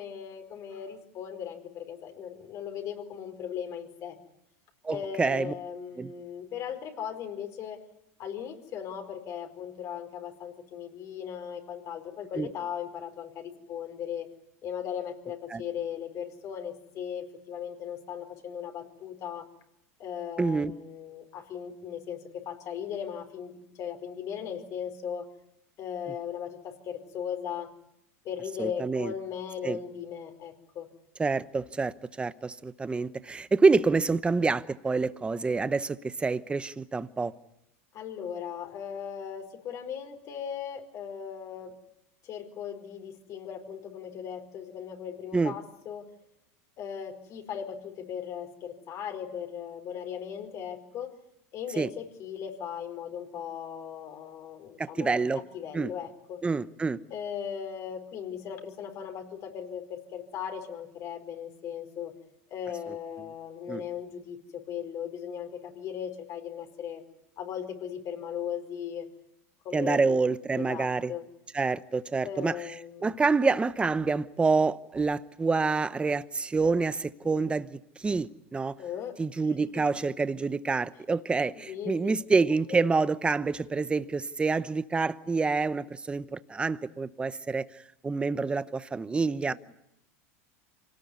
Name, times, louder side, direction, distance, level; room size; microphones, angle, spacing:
voice 1, 0.0-4.2 4.9-7.8 8.2-14.3 14.6-19.5 20.0-25.3 25.8-27.7 28.2-30.9 37.9-41.7 42.2-46.1 46.8-51.1 51.5-55.2 55.5-56.4 57.1-62.1 62.5-67.0 67.4-69.1 69.6-70.2 70.5-71.2 72.2-73.1 78.8-79.9 81.6-82.1 82.7-82.9 89.5-89.6, left 8 dB, 45° left, 4.8 m, -38 dB
voice 2, 4.8-5.5 6.0-6.1 12.4-12.5 15.5-15.6 20.4-20.7 28.6-29.1 29.6-29.8 31.2-37.3 45.3-45.5 51.8-51.9 54.8-55.4 55.7-55.9 56.4-57.0 63.7-63.8 69.7-71.1 71.5-72.6 73.0-78.7 79.2-87.7 88.0-89.5, right 4 dB, 15° right, 0.9 m, -27 dB
25.5 x 18.5 x 9.6 m
supercardioid pair, 115°, 8 cm